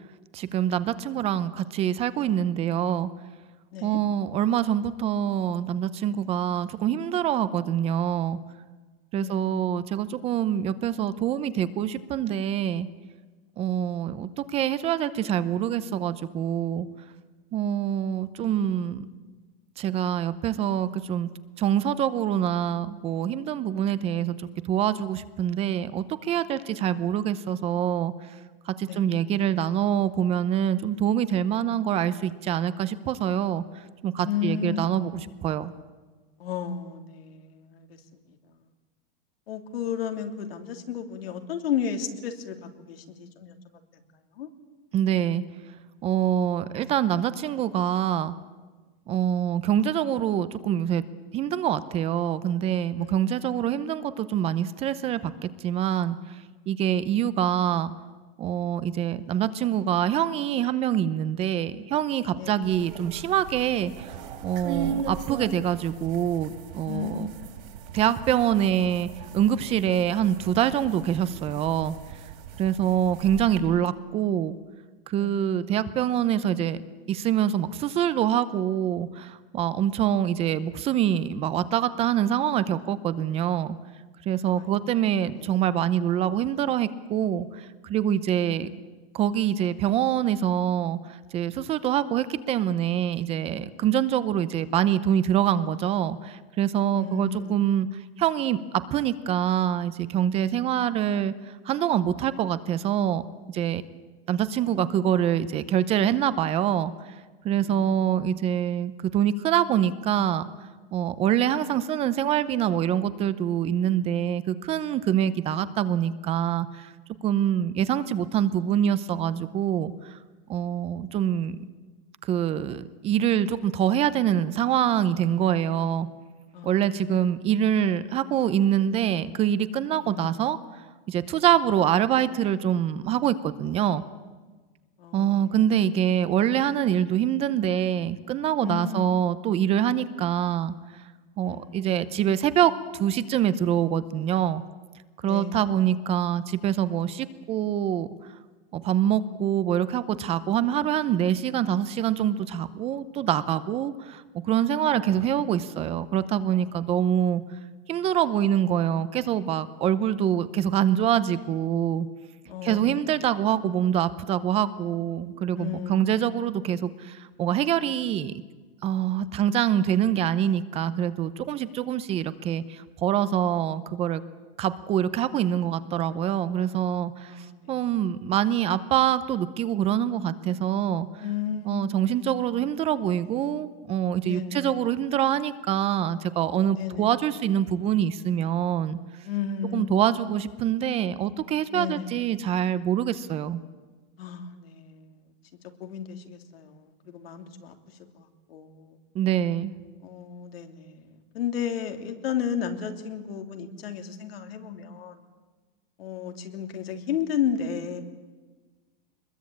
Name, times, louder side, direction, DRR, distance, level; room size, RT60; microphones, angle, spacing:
voice 1, 0.3-3.1 3.8-8.4 9.1-12.9 13.6-16.9 17.5-19.1 19.8-21.3 21.6-28.1 28.7-35.7 44.9-45.4 46.0-48.3 49.1-51.0 51.3-56.4 56.7-57.9 58.4-64.2 64.4-67.3 67.9-69.1 69.3-72.0 72.6-74.6 75.1-76.8 77.1-83.8 84.3-88.7 89.1-97.9 98.2-98.6 98.9-103.2 103.5-103.8 104.3-106.9 107.4-110.5 110.9-116.9 117.2-120.2 120.5-121.6 122.3-126.1 126.6-130.6 131.1-134.0 135.1-140.7 141.4-144.6 145.2-148.1 148.7-157.4 157.9-162.1 162.6-168.4 168.8-174.2 174.6-181.1 181.7-189.0 189.7-193.6 199.1-199.7, right 10 dB, 20° right, 14 dB, 0.7 m, -25 dB
voice 2, 9.1-9.6 28.9-29.1 34.2-34.9 36.4-38.5 39.5-43.6 44.3-44.5 45.1-45.2 53.0-53.4 62.3-62.6 66.8-67.5 72.5-73.3 75.2-75.6 84.5-84.7 85.4-85.5 88.1-88.7 96.9-97.5 107.5-108.2 126.5-126.8 130.0-130.5 135.0-135.6 135.9-136.0 138.6-139.1 141.4-142.2 145.2-145.7 155.0-155.5 162.4-163.1 165.5-166.3 177.3-178.0 181.2-182.7 184.2-185.0 186.7-187.1 189.2-190.3 191.7-192.1 194.2-195.3 195.8-197.7 198.1-199.0 200.0-205.2 206.0-208.0, left 8 dB, 90° left, 6 dB, 3.1 m, -34 dB
sound 1, 62.6-73.6, right 7 dB, 65° right, 3.6 m, -38 dB
23.0 x 21.0 x 8.7 m, 1.3 s
supercardioid pair, 165°, 29 cm